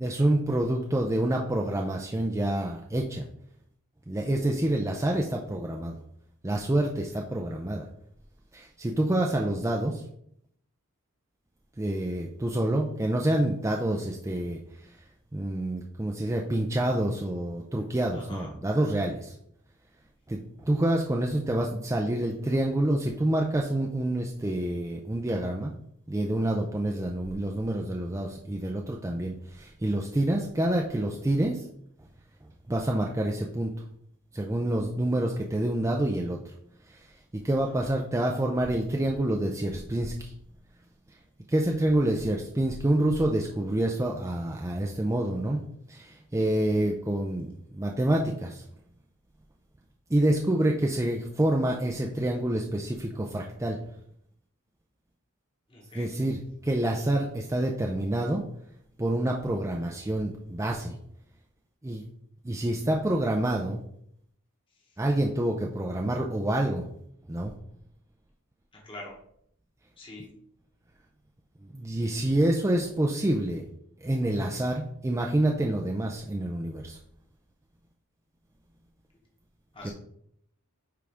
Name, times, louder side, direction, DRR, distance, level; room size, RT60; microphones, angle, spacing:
voice 1, 0.0-3.3 4.1-6.0 6.4-7.9 8.5-10.0 11.8-14.6 15.0-15.1 15.3-19.3 20.3-25.7 26.1-31.6 32.7-33.7 34.3-36.4 36.9-37.1 37.3-40.3 41.5-45.6 45.9-48.6 50.1-53.8 55.9-58.4 59.0-61.0 61.8-62.1 62.4-63.8 65.0-66.9 67.3-67.5 71.6-73.7 74.0-77.0 79.8-79.9, right 1 dB, 15° right, 1 dB, 0.4 m, -27 dB
voice 2, 18.1-18.5 37.6-37.9 55.7-56.1 68.7-69.2 70.0-70.4 79.7-79.9, left 2 dB, 25° left, -2 dB, 1.2 m, -44 dB
9.3 x 3.7 x 3.5 m, 0.70 s
head